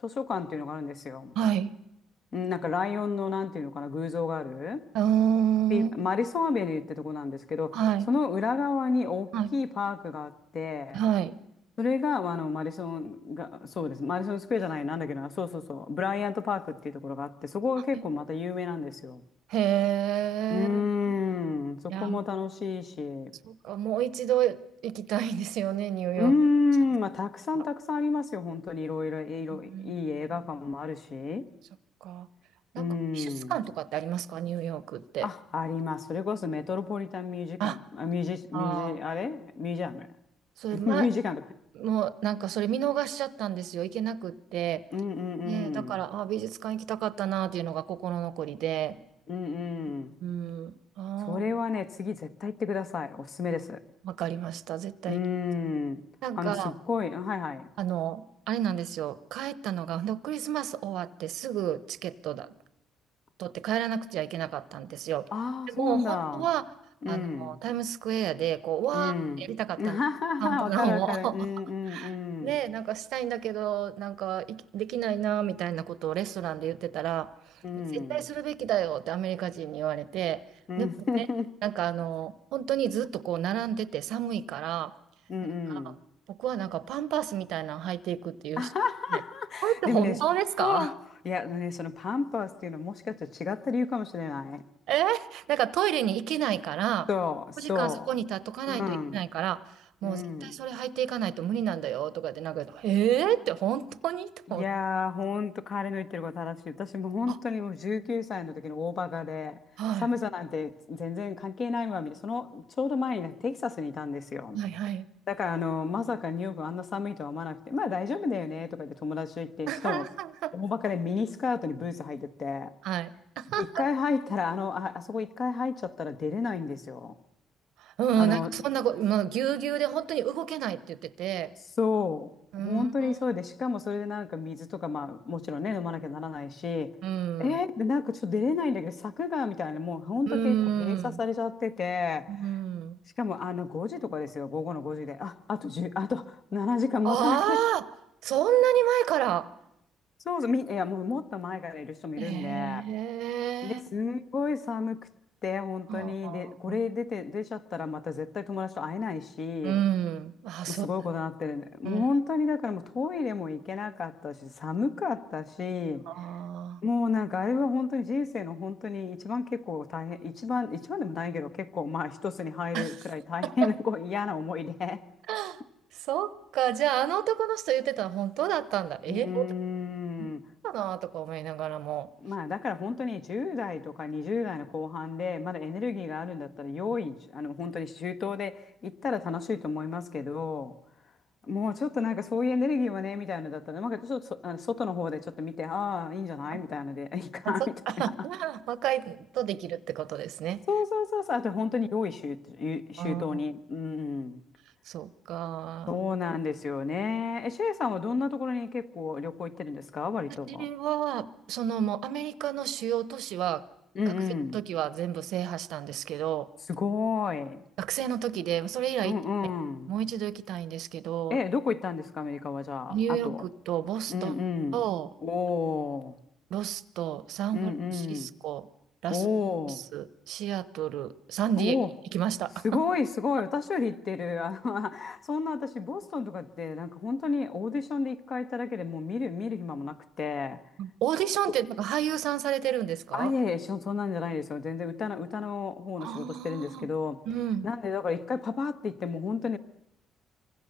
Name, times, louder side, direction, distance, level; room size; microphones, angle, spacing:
voice 1, 0.0-1.3 2.3-4.9 5.7-7.8 8.1-11.0 11.8-19.2 20.5-23.4 26.2-31.4 32.8-33.5 35.2-40.1 40.7-41.4 44.9-46.0 49.3-50.2 51.2-53.8 55.1-56.0 56.4-57.7 65.3-66.5 67.0-67.6 68.9-69.4 69.8-72.5 77.6-78.2 80.7-81.5 85.3-86.0 88.6-90.2 90.6-91.0 91.2-94.6 97.1-98.1 98.7-99.2 100.0-100.6 104.5-109.6 110.0-114.6 115.3-120.1 120.5-122.7 123.6-127.1 128.2-128.5 131.8-132.3 132.6-136.9 137.4-142.5 143.2-147.6 150.2-152.8 153.6-155.0 155.4-159.8 160.7-166.0 166.8-175.0 179.1-180.4 182.2-190.7 191.5-197.7 200.7-204.4 205.9-210.6 213.9-214.6 216.7-217.6 219.0-219.9 221.3-223.4 224.1-224.8 225.2-226.2 227.5-228.3 229.1-229.8 231.6-231.9 232.6-240.6 243.1-247.2 247.6-249.6, left 5 dB, 50° left, 1.3 m, -31 dB
voice 2, 1.3-1.7 4.9-6.1 7.7-8.1 9.3-9.5 10.9-11.3 17.9-18.0 19.5-21.2 21.9-22.2 23.4-26.3 27.6-27.7 29.5-29.9 32.0-32.3 32.7-32.8 33.1-35.3 37.6-37.8 38.5-39.0 40.6-41.1 41.7-44.8 45.4-49.0 50.2-51.4 54.0-55.2 56.2-56.7 57.8-62.5 63.4-65.3 65.7-66.6 67.0-70.0 70.4-71.3 71.9-72.2 72.4-77.3 77.9-80.4 80.8-80.9 81.2-81.3 81.6-84.9 86.4-88.7 89.1-89.2 89.6-90.9 94.9-97.1 97.6-99.6 100.0-104.6 107.3-107.4 109.8-110.1 114.5-115.0 119.7-120.5 122.8-123.1 123.4-123.9 127.8-131.5 132.5-133.2 137.0-137.6 140.3-141.2 142.3-143.0 147.0-147.8 148.2-149.5 152.2-153.8 155.9-156.8 159.6-160.9 161.8-162.0 166.1-166.8 172.7-172.9 173.4-173.7 175.3-175.6 175.9-179.5 180.2-180.3 180.6-182.1 197.4-197.5 197.9-200.6 203.0-203.2 204.9-206.0 210.5-213.6 214.1-214.2 214.5-216.5 217.8-219.2 219.9-221.4 222.9-224.3 224.7-225.1 226.5-228.7 229.0-229.3 229.7-231.9 232.1-232.8 240.8-243.3 246.0-246.9 247.3-247.7, right 11 dB, 85° right, 1.0 m, -30 dB
26.0 x 24.5 x 6.8 m
cardioid pair, 110°, 0 cm